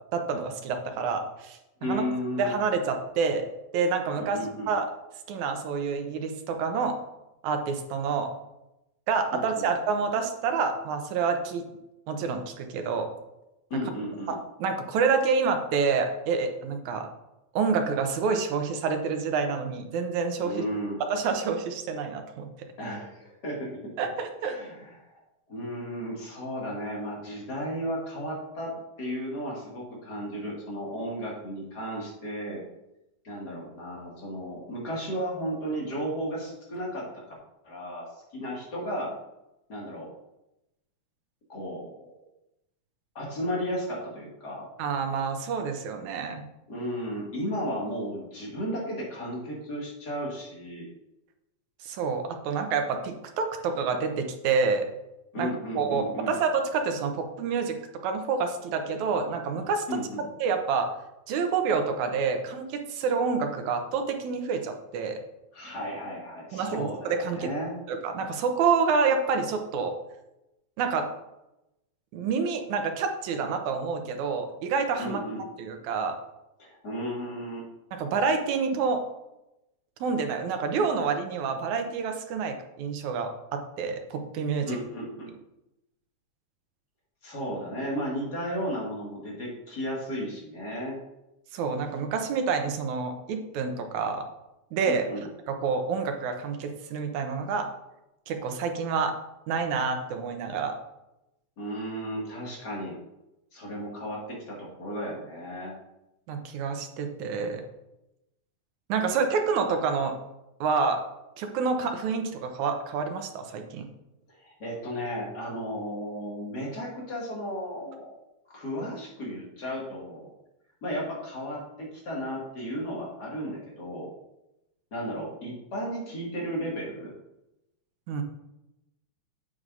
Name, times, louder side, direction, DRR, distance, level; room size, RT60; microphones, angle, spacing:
voice 1, 0.1-1.6 1.9-2.0 2.4-3.5 3.7-4.4 4.7-4.9 5.3-7.0 7.4-8.3 9.1-11.6 12.1-13.1 14.3-17.1 17.6-20.6 21.1-22.5 24.0-24.5 44.8-46.4 51.8-54.9 55.4-55.5 55.8-57.8 58.0-59.8 60.4-60.9 61.3-65.2 66.5-67.5 67.9-69.9 70.8-71.1 72.1-75.2 75.6-76.2 77.9-79.0 80.0-84.8 91.5-94.3 94.7-95.0 95.5-97.7 98.3-99.1 99.5-100.8 106.3-107.6 108.9-110.1 110.6-111.0 111.4-113.9 128.1-128.2, right 5 dB, 85° right, 5 dB, 2.2 m, -28 dB
voice 2, 1.8-2.5 4.2-4.7 9.3-9.7 13.7-14.4 20.4-21.0 22.8-23.9 24.4-25.2 25.5-32.6 33.2-37.1 37.6-38.1 38.3-39.1 39.7-40.1 41.5-42.2 43.2-44.7 46.7-50.9 55.3-56.4 59.9-60.3 65.5-67.7 75.0-75.4 76.6-77.7 84.6-85.3 87.2-91.0 94.9-95.3 101.6-103.0 103.5-105.7 114.3-118.1 118.5-120.3 120.8-124.1 124.9-127.1, equal, 35° left, -4 dB, 2.3 m, -34 dB
9.4 x 7.6 x 2.6 m, 0.91 s
omnidirectional pair, 3.3 m